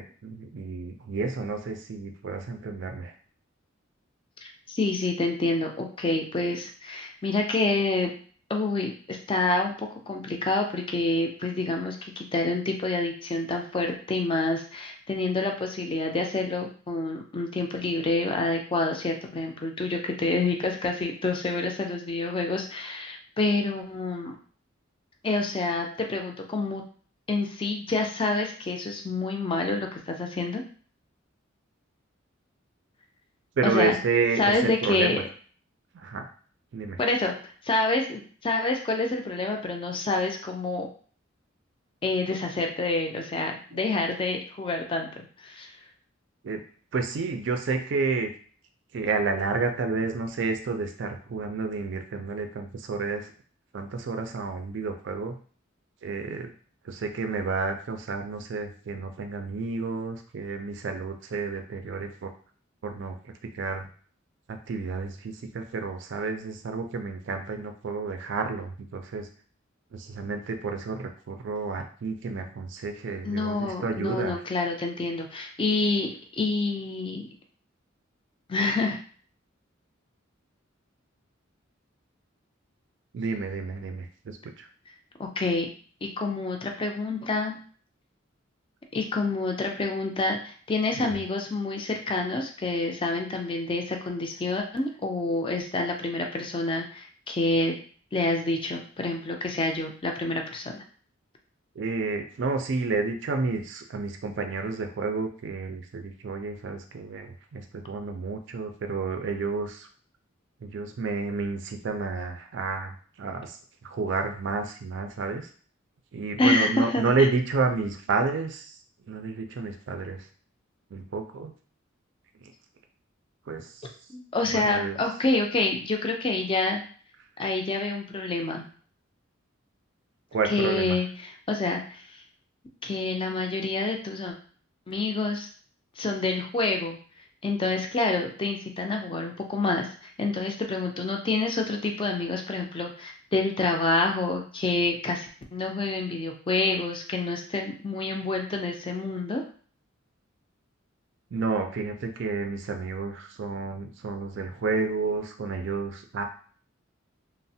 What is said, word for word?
Y, y eso, no sé si puedas entenderme. Sí, sí, te entiendo. Ok, pues mira que, uy, está un poco complicado porque, pues digamos que quitar un tipo de adicción tan fuerte y más teniendo la posibilidad de hacerlo con un tiempo libre adecuado, ¿cierto? Por ejemplo, el tuyo que te dedicas casi doce horas a los videojuegos, pero, eh, o sea, te pregunto, ¿cómo en sí ya sabes que eso es muy malo lo que estás haciendo? O Pero sea, ese es sabes el de problema. que Ajá, dime. por eso, sabes, sabes cuál es el problema, pero no sabes cómo eh, deshacerte de él, o sea, dejar de jugar tanto. Eh, pues sí, yo sé que, que a la larga tal vez, no sé, esto de estar jugando, de invirtiéndole tantas horas, tantas horas a un videojuego, eh, yo sé que me va a causar, no sé, que no tenga amigos, que mi salud se deteriore por, por no practicar actividades físicas, pero, sabes, es algo que me encanta y no puedo dejarlo. Entonces, precisamente por eso recurro a ti que me aconseje. Yo necesito No, no, no, ayuda. claro, te entiendo. Y, y Dime, dime, dime, te escucho. ok, y como otra pregunta, y como otra pregunta, ¿tienes Dime. amigos muy cercanos que saben también de esa condición o esta la primera persona que le has dicho, por ejemplo, que sea yo la primera persona? Eh, no, sí, le he dicho a mis, a mis compañeros de juego que les he dicho, oye, sabes que estoy jugando mucho, pero ellos, ellos me, me incitan a, a- a s- jugar más y más, ¿sabes? Y bueno, no, no le he dicho a mis padres, no le he dicho a mis padres un poco, pues, O bueno, sea, ok, es, ok, yo creo que ahí ya, ahí ya veo un problema. ¿cuál problema? Que, o sea, que la mayoría de tus am- amigos son del juego. Entonces, claro, te incitan a jugar un poco más. Entonces te pregunto, ¿no tienes otro tipo de amigos, por ejemplo, del trabajo, que casi no jueguen videojuegos, que no estén muy envueltos en ese mundo? No, fíjate que mis amigos son, son los del juego, con ellos. Ah,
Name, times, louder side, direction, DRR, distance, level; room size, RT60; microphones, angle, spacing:
voice 1, 0.0-3.1 33.6-35.2 35.9-36.3 36.7-37.0 43.7-43.8 46.4-46.6 46.9-48.3 48.9-53.3 53.7-55.3 56.0-56.5 56.8-62.3 62.8-63.8 64.5-69.3 69.9-74.4 83.1-84.7 91.0-91.2 101.8-109.9 110.6-115.5 116.1-118.8 119.1-120.3 120.9-121.5 123.5-123.8 124.4-125.0 130.3-131.0 151.3-156.2, right 4 dB, 65° right, 5 dB, 0.4 m, -30 dB
voice 2, 4.4-8.1 8.5-24.4 25.2-26.8 27.3-30.6 33.6-34.0 34.4-35.2 37.0-37.3 37.6-40.9 42.0-45.7 73.2-77.3 78.5-79.0 85.2-85.7 86.0-87.6 88.9-97.8 98.1-100.8 116.4-117.3 124.1-126.8 127.4-128.6 130.4-132.0 132.8-134.3 134.9-135.5 136.0-137.0 137.4-149.4, left 2 dB, 25° left, 3 dB, 0.4 m, -28 dB
3.1 x 2.0 x 2.6 m, 0.43 s
head